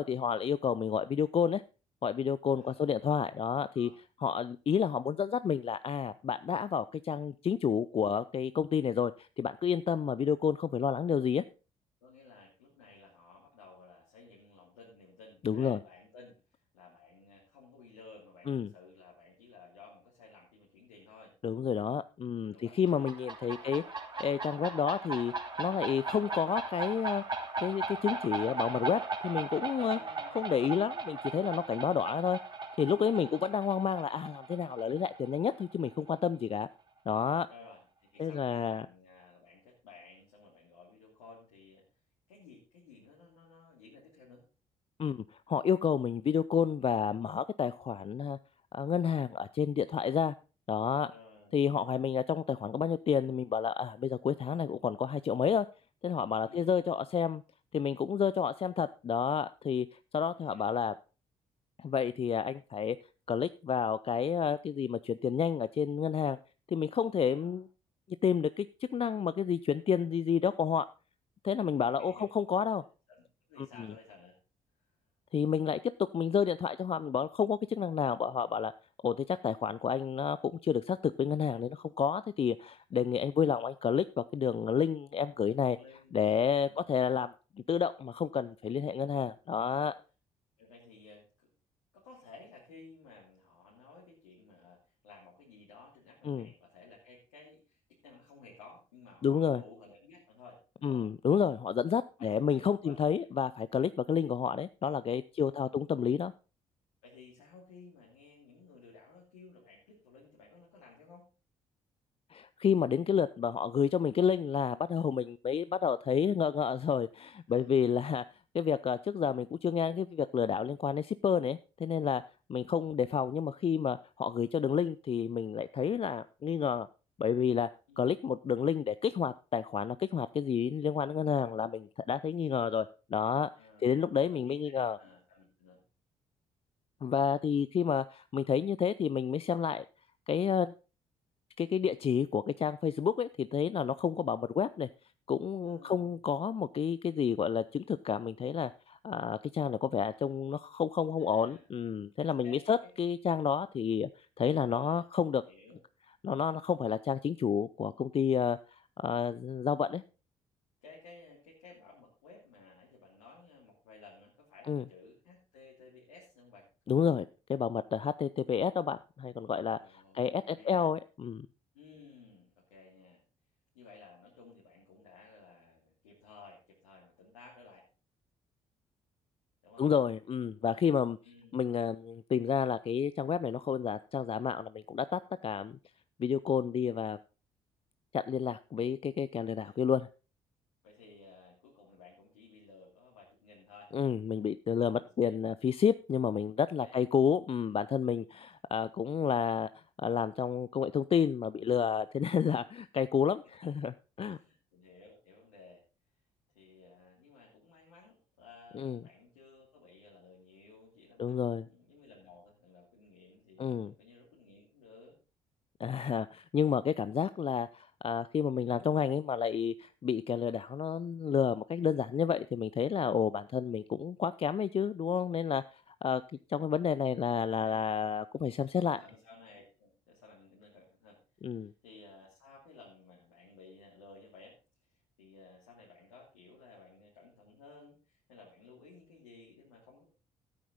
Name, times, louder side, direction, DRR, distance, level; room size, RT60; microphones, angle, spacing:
voice 1, 0.0-1.6 2.0-3.9 4.2-11.4 15.4-15.8 18.5-18.7 21.4-23.8 24.2-25.3 25.6-27.2 27.6-30.0 30.3-32.4 32.8-36.7 37.1-37.5 38.2-38.9 45.0-48.4 48.7-50.3 50.7-51.1 51.5-55.7 56.0-57.4 57.7-59.9 60.1-60.9 61.8-63.0 63.3-66.4 66.7-67.7 68.2-68.7 68.9-70.9 71.4-72.8 73.6-73.7 75.3-78.7 79.0-80.4 80.6-85.8 86.1-87.3 87.7-89.9 96.3-96.5 99.2-99.6 100.8-106.3 112.3-118.2 118.5-122.2 122.5-126.9 127.2-127.7 128.0-133.5 133.8-135.0 137.0-139.8 140.3-140.7 141.6-144.9 145.3-155.4 156.2-160.0 164.7-164.8 166.9-171.5 179.8-181.2 181.5-185.8 186.2-187.2 188.1-190.1 193.9-204.4 208.7-209.0 211.2-211.6 213.6-213.9 215.8-226.2 226.5-229.0 231.4-231.7, left 7 dB, 35° left, 16 dB, 0.5 m, -30 dB
voice 2, 2.5-3.0 3.4-4.0 12.0-21.3 22.4-23.1 23.5-23.9 29.9-30.6 33.1-33.5 37.5-41.8 42.3-44.4 51.1-51.6 56.4-56.8 60.3-60.8 67.2-67.6 71.6-72.2 73.1-74.4 85.7-86.9 90.6-91.5 91.9-101.1 102.2-103.0 105.4-105.8 107.0-111.3 117.5-118.0 127.9-128.0 133.5-135.8 145.6-146.2 151.2-151.7 152.4-152.9 154.4-155.0 155.5-155.8 160.8-166.7 169.7-170.9 171.7-173.2 173.7-177.9 179.6-180.0 181.2-181.6 189.6-189.7 190.8-193.9 194.8-195.1 196.8-197.0 203.6-203.7 204.3-205.8 206.5-215.2 226.9-227.8 228.8-234.6 234.9-240.0, left 4 dB, 80° left, -4 dB, 2.8 m, -56 dB
sound 1, 22.9-36.3, right 3 dB, 25° right, 3.2 m, -38 dB
13.5 x 8.8 x 3.9 m, 0.34 s
figure-of-eight pair, 45°, 17 cm